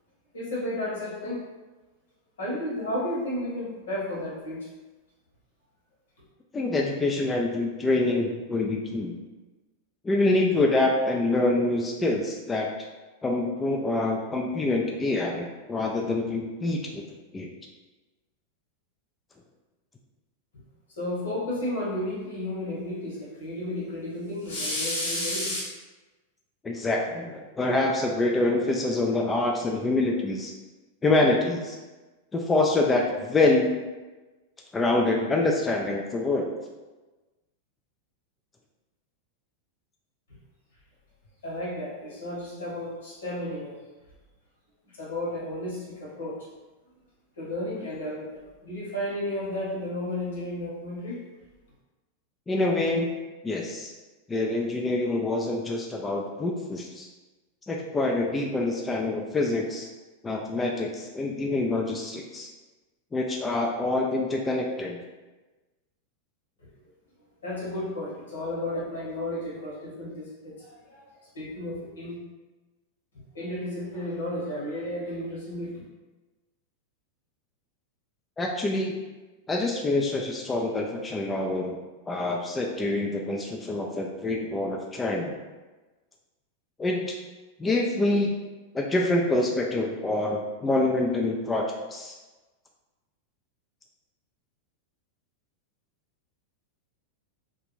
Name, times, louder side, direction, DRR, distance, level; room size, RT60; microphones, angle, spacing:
voice 1, 0.3-1.4 2.4-4.7 21.0-25.6 41.4-43.8 44.9-46.4 47.4-51.3 67.4-72.2 73.3-75.8, left 1 dB, 80° left, -6 dB, 1.1 m, -32 dB
voice 2, 6.5-9.1 10.0-12.7 13.2-17.0 17.3-17.5 26.6-30.5 31.0-31.8 32.3-33.7 34.7-36.5 52.5-53.1 53.4-53.9 54.3-57.1 57.7-59.9 60.2-62.5 63.1-65.0 78.4-79.0 79.5-81.8 82.1-85.3 86.8-87.1 87.6-88.3 88.7-91.6 91.9-92.1, left 2 dB, 15° left, 0 dB, 0.3 m, -26 dB
2.4 x 2.1 x 3.0 m, 1.2 s
hypercardioid pair, 100°, 0 cm